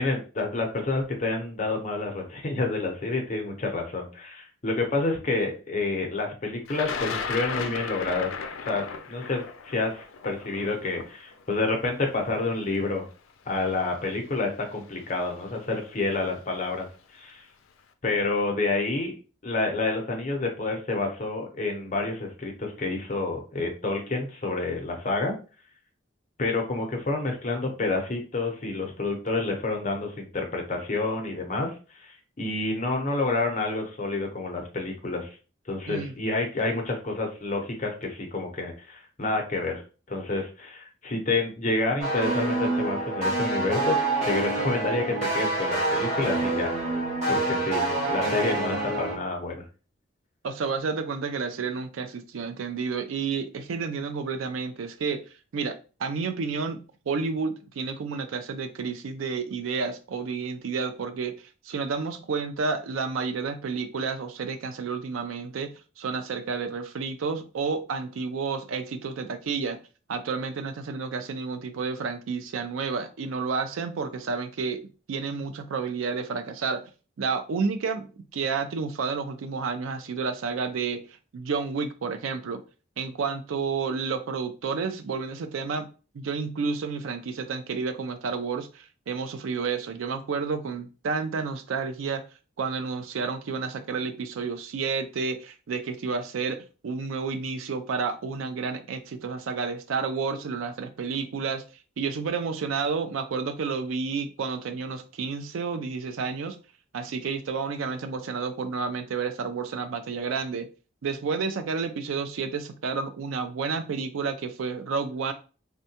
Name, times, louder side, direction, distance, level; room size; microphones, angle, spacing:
voice 1, 0.0-8.3 8.6-8.8 9.1-13.1 13.5-16.9 17.1-17.4 18.0-19.2 19.4-25.3 26.4-35.3 35.7-39.8 40.1-44.0 44.2-46.7 47.3-49.6, left 3 dB, 35° left, 0.6 m, -29 dB
Thunder, 6.7-12.7 13.6-13.7 14.8-15.1 15.4-15.9, left 5 dB, 85° left, 0.4 m, -35 dB
sound 1, 42.0-49.2, right 2 dB, 35° right, 1.3 m, -26 dB
voice 2, 50.4-55.2 55.5-61.4 61.6-65.7 66.0-69.8 70.1-74.8 75.1-76.8 77.2-81.0 81.3-82.6 83.0-85.9 86.1-92.2 92.6-101.6 102.0-106.6 106.9-110.7 111.0-115.3, right 5 dB, 85° right, 0.4 m, -30 dB
3.5 x 2.2 x 2.7 m
head